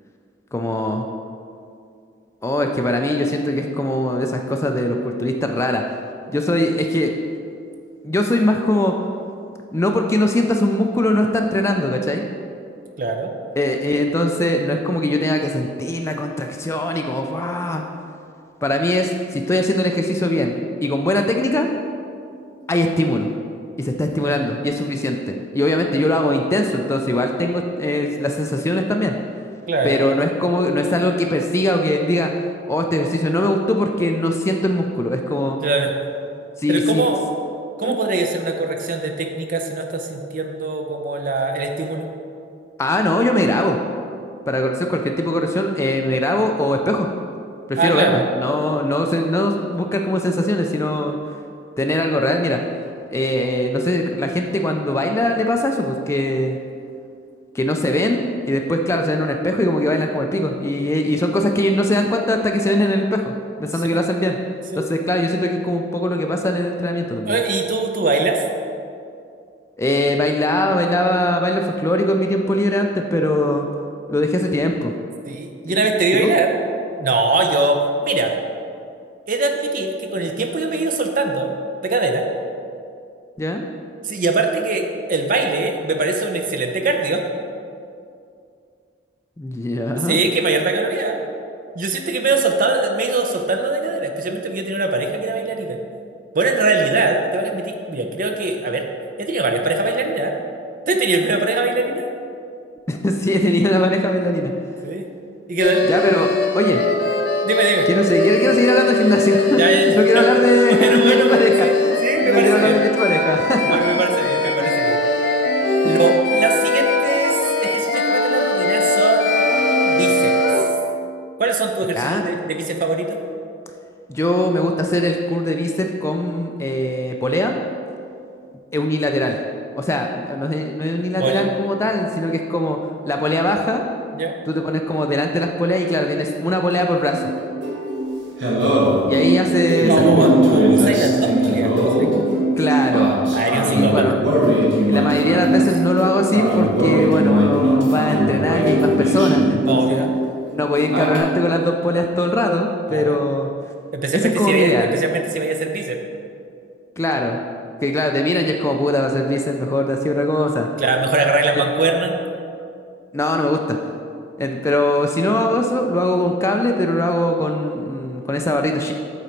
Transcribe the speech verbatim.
Como, oh, es que para mí yo siento que es como de esas cosas de los culturistas raras. Yo soy, es que yo soy más como, no porque no sientas un músculo no está entrenando, ¿cachai? Claro. Eh, eh, entonces no es como que yo tenga que sentir la contracción y como ¡guau! Para mí es, si estoy haciendo un ejercicio bien y con buena técnica, hay estímulo y se está estimulando y es suficiente. Y obviamente yo lo hago intenso, entonces igual tengo eh, las sensaciones también. Claro. Pero no es como, no es algo que persiga o que diga, oh, este ejercicio no me gustó porque no siento el músculo. Es como... Claro. Sí, pero ¿cómo, sí. ¿cómo podría ser una corrección de técnica si no estás sintiendo como la, el estímulo? Ah, no, yo me grabo. Para hacer cualquier tipo de corrección, eh, me grabo o espejo. Prefiero ah, verlo. No, no, no buscar como sensaciones, sino tener algo real. Mira, eh, no sé, la gente cuando baila le pasa eso, pues que, que no se ven y después, claro, se ven en un espejo y como que bailan como el pico. Y, y son cosas que ellos no se dan cuenta hasta que se ven en el espejo, pensando que lo hacen bien. Sí. Entonces, claro, yo siento que es como un poco lo que pasa en el entrenamiento. ¿Y tú, tú bailas? Eh, bailaba, bailaba baile folclórico en mi tiempo libre antes, pero lo dejé hace tiempo. Sí. ¿Y una vez te vi bailar? No, yo... Mira, he de admitir que con el tiempo yo me he ido soltando de cadera. ¿Ya? Sí, y aparte que el baile me parece un excelente cardio. Ya. Sí, que mayor la caloría. Yo siento que me he ido soltando, me he ido soltando de cadera, especialmente porque yo tenía una pareja que era bailarina. Bueno, en realidad, tengo que admitir, mira, creo que, a ver, he tenido varias parejas bailarinas. ¿Tú has tenido una pareja bailarina? Sí, he tenido una pareja bailarina. ¿Sí? ¿Y qué tal? Ya, pero, oye. Dime, dime. Quiero seguir, quiero seguir hablando de gimnasio. Ya, ya. No quiero hablar de, bueno, de bueno, pareja. Sí, me no quiero hablar de tu pareja. Bueno, me parece bien, me parece bien. Lo, las siguientes ejercicios que meten en la rutina son bíceps. ¿Cuáles son tus ejercicios de, de bíceps favoritos? Yo me gusta hacer el curl de bíceps con eh, polea unilateral. O sea, no es, no es unilateral Oye. como tal, sino que es como la polea baja, yeah. Tú te pones como delante de las poleas y claro, tienes una polea por brazo. Hello. Y ahí hace... Claro. Y la mayoría de las veces no lo hago así porque, bueno, uno va a entrenar y hay más personas. Entonces, no podía encarronarte con las dos poleas todo el rato, pero... Especialmente, si vaya, especialmente si vaya a hacer bíceps. Claro, que claro, te miran y es como puta, va a hacer bíceps, mejor te hacía otra cosa. Claro, mejor agarrar las mancuernas. No, no me gusta. Pero si no hago eso, lo hago con cable, pero lo hago con, con esa barrita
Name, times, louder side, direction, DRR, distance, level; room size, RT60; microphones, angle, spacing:
voice 1, 0.5-1.1 2.4-5.8 6.3-7.1 8.0-8.9 9.7-12.2 13.6-17.8 18.6-21.7 22.7-23.3 23.8-29.2 29.8-32.3 32.7-35.6 36.6-37.0 37.8-38.0 42.8-43.8 44.5-47.1 47.7-51.2 51.8-52.6 53.1-56.6 57.5-63.3 63.6-64.4 64.7-67.4 69.8-73.6 74.1-74.9 75.7-75.8 76.1-76.3 83.4-83.7 89.4-90.2 102.9-104.5 105.9-106.8 107.9-114.0 115.8-116.1 121.9-122.3 124.1-127.5 128.7-129.4 129.8-132.8 133.0-133.8 134.5-137.3 139.1-140.3 142.6-143.1 143.6-144.2 144.9-150.1 150.5-153.5 154.4-154.9 157.0-157.4 157.8-160.7 161.5-161.6 163.1-163.8 164.4-168.9, left 1 dB, 15° left, 4 dB, 0.3 m, -20 dB
voice 2, 13.0-13.3 24.2-24.4 29.7-30.0 35.6-35.9 36.7-37.2 37.8-42.1 47.8-48.2 63.9-64.0 64.7-64.8 67.3-68.4 75.3-76.5 77.0-78.3 79.3-81.5 81.8-82.2 84.0-87.2 90.0-91.2 91.7-95.8 96.3-98.8 99.2-100.3 100.9-102.1 104.8-105.1 105.5-105.8 107.4-107.9 109.6-110.2 110.7-111.7 112.0-112.8 113.7-115.0 115.8-120.3 121.4-123.2 131.2-131.4 134.1-134.3 139.9-142.3 143.3-144.1 149.7-150.1 152.9-153.2 153.9-156.0 160.8-162.1, right 3 dB, 45° right, 4 dB, 0.6 m, -21 dB
sound 1, 105.6-120.6, left 2 dB, 65° left, 0.8 m, -19 dB
Invest Into Gold Spam Ad, 137.1-150.2 150.5-151.2, right 1 dB, 75° right, 1.2 m, -18 dB
8.1 x 3.9 x 4.4 m, 2.4 s
head